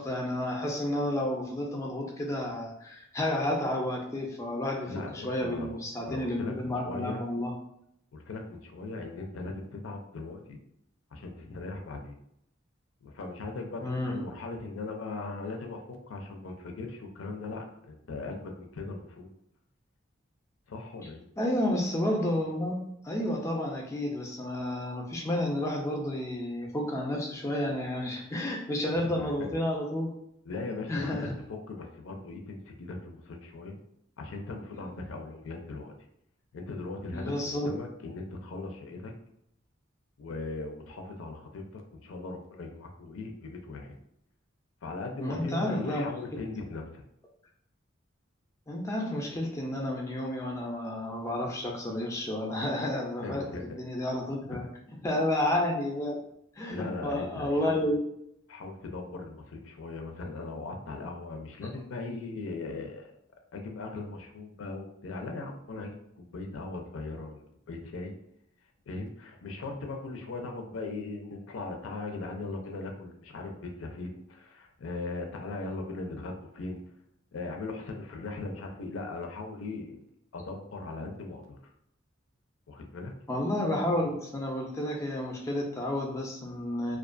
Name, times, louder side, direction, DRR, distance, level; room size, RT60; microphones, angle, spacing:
voice 1, 0.0-7.5 13.8-14.2 21.4-22.8 23.0-30.1 30.5-31.3 37.1-37.7 45.2-46.1 48.7-56.2 56.6-58.0 83.3-87.0, left 1 dB, 15° left, -1 dB, 0.4 m, -31 dB
voice 2, 4.9-5.8 6.0-7.2 8.1-10.6 11.1-12.2 13.0-19.3 20.7-21.3 28.9-29.5 30.5-33.8 34.2-35.9 36.5-39.1 40.2-44.0 44.8-47.0 53.2-53.6 54.5-54.7 56.7-57.9 58.5-63.1 63.5-68.1 68.9-76.8 77.3-80.0 80.3-81.6 82.7-83.1, left 3 dB, 85° left, 3 dB, 0.4 m, -39 dB
2.4 x 2.2 x 2.5 m, 0.75 s
head